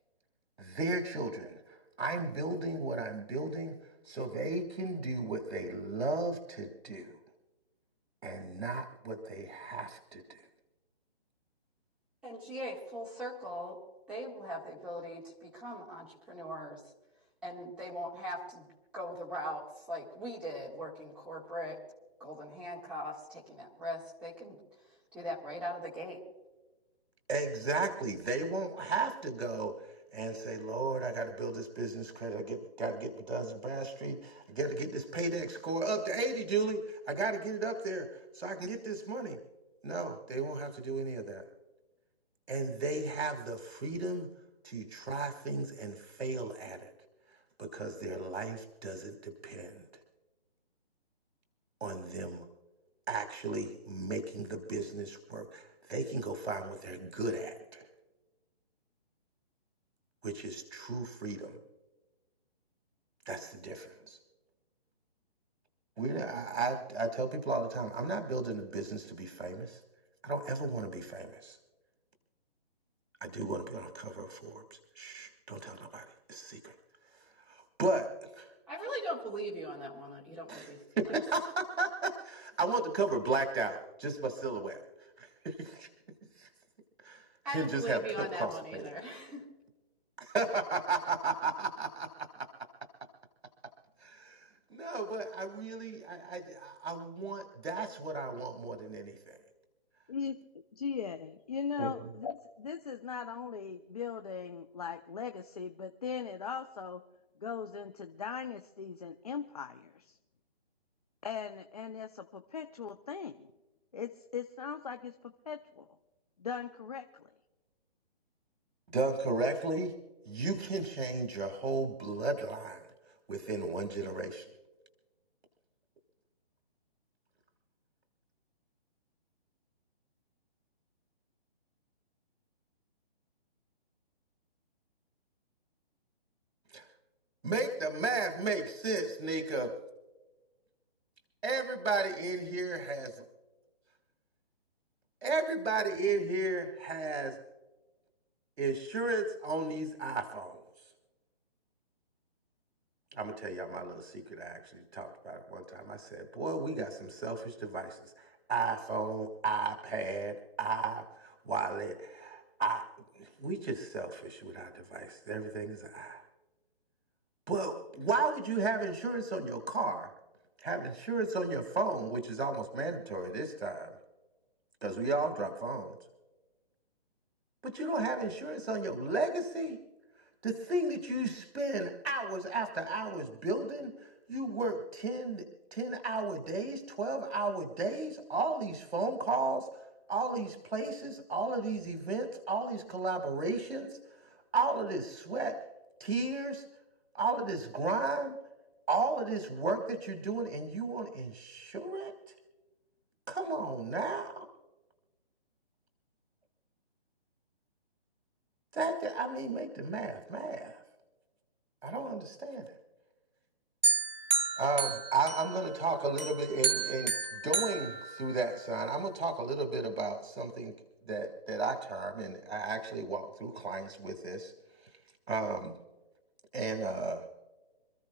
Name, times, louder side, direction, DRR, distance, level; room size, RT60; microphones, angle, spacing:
voice 1, 0.6-3.8 4.0-7.2 8.2-10.5 27.3-39.4 39.8-41.5 42.5-44.3 44.6-46.9 47.6-49.9 51.8-52.5 53.1-57.9 60.2-61.6 63.3-64.2 66.0-69.8 70.2-71.6 73.2-76.7 77.1-78.5 80.5-85.9 86.4-86.5 87.0-88.9 90.2-92.5 94.0-99.4 101.8-102.1 118.9-119.9 120.3-122.9 123.3-124.5 136.7-136.9 137.4-139.7 141.4-143.3 145.2-147.4 148.6-150.9 153.1-162.9 163.1-166.2 167.5-170.1 170.6-173.9 174.8-176.0 177.6-179.8 180.4-195.6 196.0-196.6 197.1-198.4 198.9-202.3 203.3-204.5 208.7-210.8 211.8-212.8 214.6-220.7 221.0-224.5 224.8-224.9 225.3-225.8 226.5-227.3, right 3 dB, 80° right, 5 dB, 1.9 m, -34 dB
voice 2, 12.2-13.8 14.1-16.8 17.4-18.7 18.9-21.8 22.2-24.6 25.1-26.2 78.7-80.8 87.4-89.5, equal, 5° right, -7 dB, 1.8 m, -40 dB
voice 3, 100.7-107.0 107.4-110.2 111.2-113.5 113.9-115.9 116.4-117.2, left 6 dB, 35° left, 8 dB, 0.6 m, -39 dB
sound 1, 213.8-215.8 216.2-218.7, right 5 dB, 40° right, 1.6 m, -31 dB
27.0 x 14.5 x 2.3 m, 1.1 s
hypercardioid pair, 170°, 32 cm